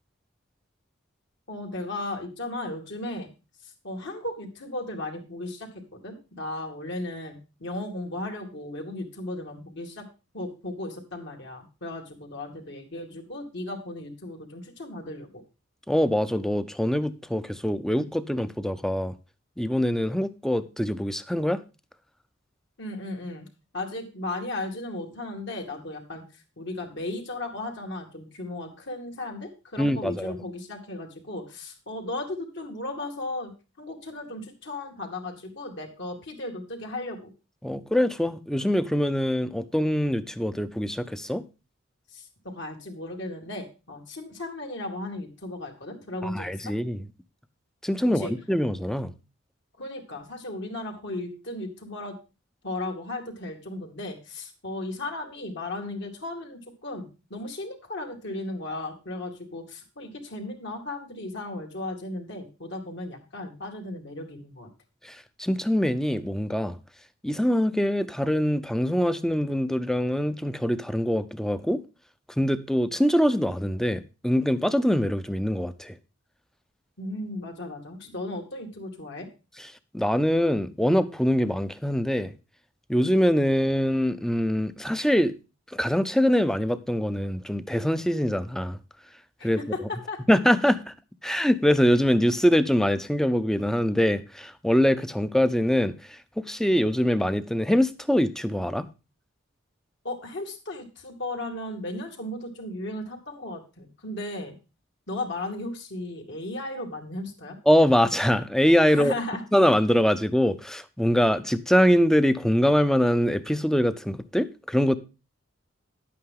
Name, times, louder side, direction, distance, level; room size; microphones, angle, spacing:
voice 1, 1.5-3.3 3.6-10.0 10.3-15.4 22.8-23.4 23.7-26.2 26.6-33.5 33.8-37.3 42.1-46.7 48.1-48.3 49.8-52.2 52.6-64.7 77.0-79.3 89.4-89.6 89.9-90.2 100.0-104.6 105.1-107.6 108.9-109.4, left 2 dB, 65° left, 2.4 m, -35 dB
voice 2, 15.9-19.1 19.6-21.6 29.8-30.3 37.6-41.4 46.2-47.0 47.8-49.1 65.0-66.8 67.2-71.8 72.4-75.9 79.9-82.3 82.9-85.3 85.7-88.8 89.4-89.6 90.3-90.9 91.2-96.2 96.5-98.9 107.7-109.1 109.5-115.0, equal, 5° left, 0.5 m, -23 dB
10.5 x 8.6 x 3.7 m
head